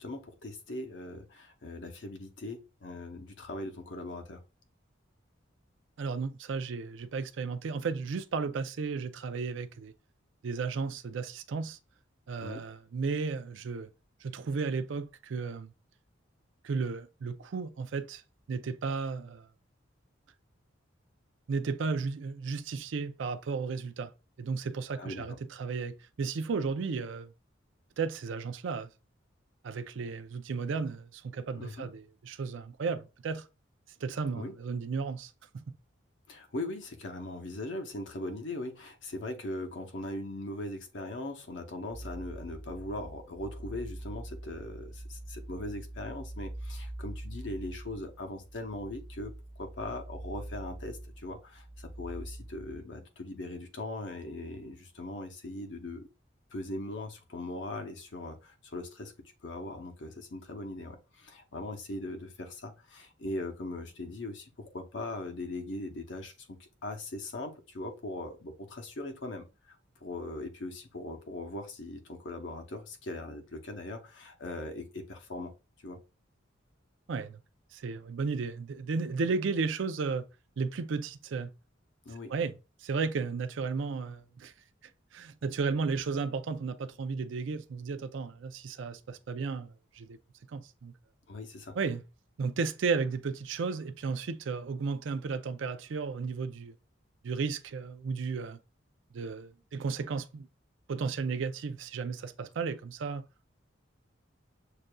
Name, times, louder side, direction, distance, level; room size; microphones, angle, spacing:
voice 1, 0.0-4.4 12.4-12.6 25.0-25.2 31.6-31.9 34.3-34.6 36.3-56.1 56.5-75.5 75.8-76.0 82.0-82.3 91.3-91.8, left 2 dB, 65° left, 0.8 m, -40 dB
voice 2, 6.0-9.9 10.4-11.8 12.3-13.9 14.2-15.7 16.6-18.2 18.5-19.5 21.5-24.1 24.4-27.3 28.0-28.9 29.6-33.5 34.0-35.6 77.1-77.4 77.7-80.3 80.6-81.5 82.3-82.5 82.8-84.5 85.1-90.2 90.5-90.9 91.8-92.0 92.4-96.7 97.2-98.6 99.1-100.5 100.9-103.3, right 4 dB, 70° right, 0.4 m, -34 dB
sound 1, 41.9-52.8, right 1 dB, 30° right, 0.8 m, -44 dB
6.6 x 2.4 x 2.2 m
head